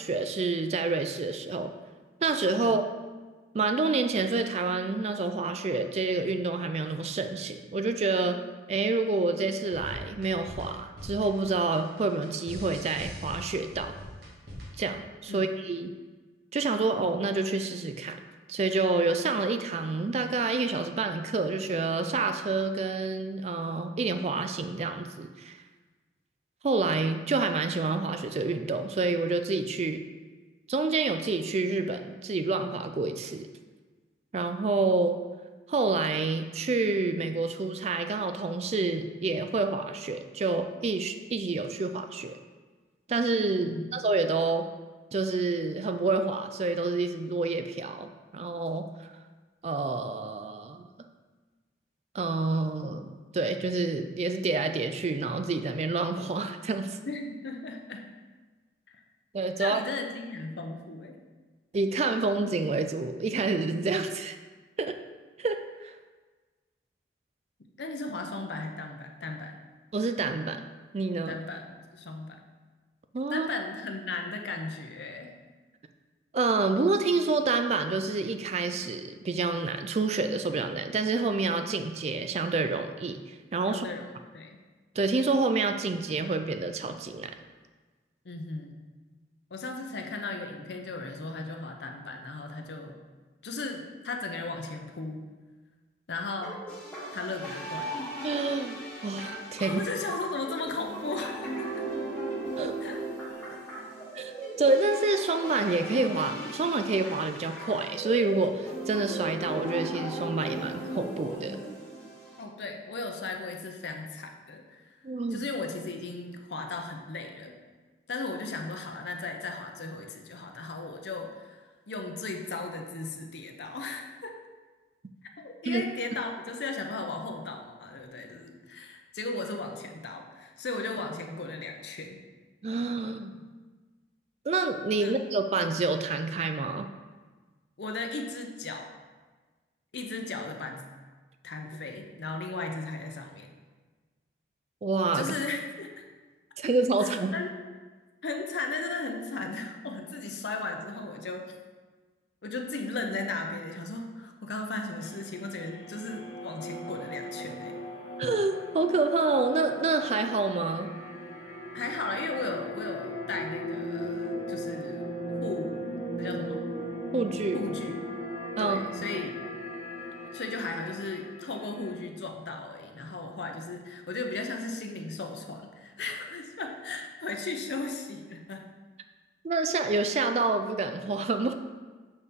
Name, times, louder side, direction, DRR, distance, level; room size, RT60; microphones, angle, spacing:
voice 1, 0.0-1.7 2.2-2.9 3.5-8.4 8.7-13.9 14.8-15.9 16.5-18.2 18.5-25.6 26.6-30.0 30.7-33.5 34.3-35.2 35.7-42.4 43.1-44.7 45.1-49.1 49.6-50.9 52.1-57.0 59.3-59.8 61.7-64.4 64.8-65.0 65.4-65.9 69.9-70.6 70.9-71.4 73.1-73.5 76.3-83.2 83.5-83.9 85.0-87.3 98.2-99.8 102.6-102.7 104.1-104.3 104.6-111.6 115.0-115.4 125.7-125.8 132.6-133.4 134.5-136.9 144.8-145.3 146.6-147.3 158.2-160.9 167.1-167.6 168.6-169.2 179.4-181.5, right 3 dB, 35° right, 8 dB, 0.3 m, -28 dB
sound 1, 9.7-14.9, equal, 65° right, 1.4 m, -42 dB
voice 2, 57.1-58.0 59.6-61.2 67.8-69.6 71.3-72.4 73.3-75.3 83.7-84.1 84.3-84.6 88.2-88.9 89.5-93.0 93.4-95.3 96.1-96.6 97.1-97.9 99.6-101.9 102.8-103.0 112.4-114.8 115.3-117.5 118.1-124.4 125.4-132.2 135.0-135.1 137.8-138.9 139.9-140.8 141.4-143.5 145.1-146.0 147.0-147.5 148.2-151.5 152.4-157.8 161.7-165.0 165.4-165.8 166.2-166.6 167.5-167.9 168.6-169.3 170.3-178.7, left 3 dB, 75° left, 4 dB, 0.6 m, -36 dB
sound 2, 96.4-112.4, right 1 dB, 10° left, 1.5 m, -37 dB
sound 3, 155.0-171.9, equal, 40° left, 1.2 m, -38 dB
6.8 x 4.2 x 3.6 m, 1.3 s
head